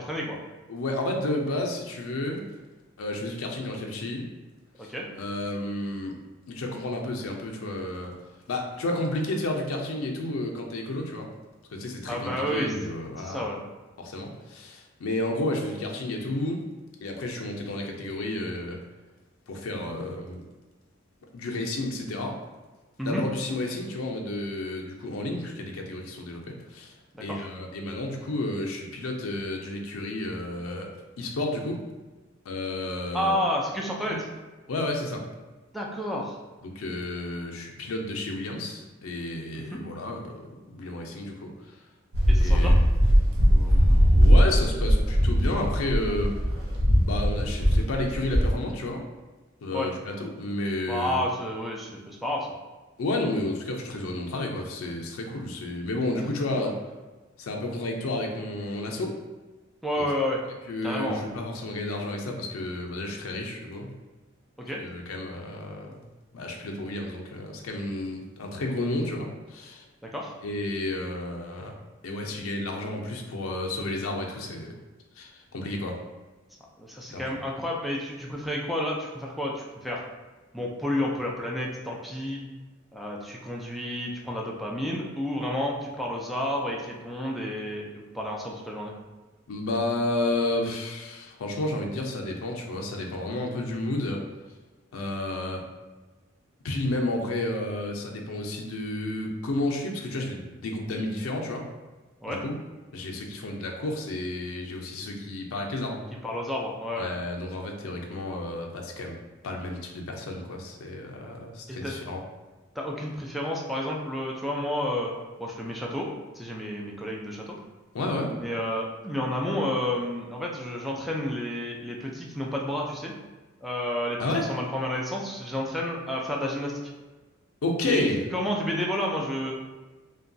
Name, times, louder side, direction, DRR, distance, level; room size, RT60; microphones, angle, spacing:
voice 1, 0.1-0.4 4.9-5.1 12.1-12.7 13.2-13.6 23.0-23.2 27.1-27.4 33.1-34.2 35.7-36.4 39.5-39.8 42.3-42.7 49.7-49.9 50.9-52.5 56.1-56.7 59.8-60.4 60.8-61.2 64.6-64.9 70.1-70.3 76.8-80.0 80.5-82.4 82.9-88.9 102.2-102.4 106.2-107.1 111.7-111.9 112.8-115.1 115.4-116.1 116.4-117.6 118.4-123.1 123.6-124.2 124.5-126.7 127.8-129.5, left 1 dB, ahead, -3 dB, 0.3 m, -30 dB
voice 2, 0.7-2.4 3.0-4.3 4.8-6.1 6.5-8.1 8.5-11.3 11.7-13.5 14.0-16.6 17.0-18.8 19.5-20.4 21.3-22.4 23.0-26.9 27.2-30.9 31.2-31.8 32.5-33.4 34.1-34.3 34.7-35.2 36.6-41.8 42.4-42.8 43.5-46.3 47.0-49.0 49.6-51.2 53.0-56.8 57.4-59.2 60.7-63.9 64.8-66.0 66.3-69.8 70.4-71.7 72.0-74.7 75.2-76.0 77.1-77.2 89.5-94.2 94.9-95.6 96.6-101.6 102.3-102.6 102.9-106.0 107.0-109.2 109.4-112.2 117.9-118.3 124.2-124.5 127.6-128.2, left 2 dB, 85° left, 1 dB, 0.5 m, -31 dB
sound 1, 42.1-48.5, equal, 80° right, 0.6 m, -20 dB
2.9 x 2.2 x 2.6 m, 1.2 s
head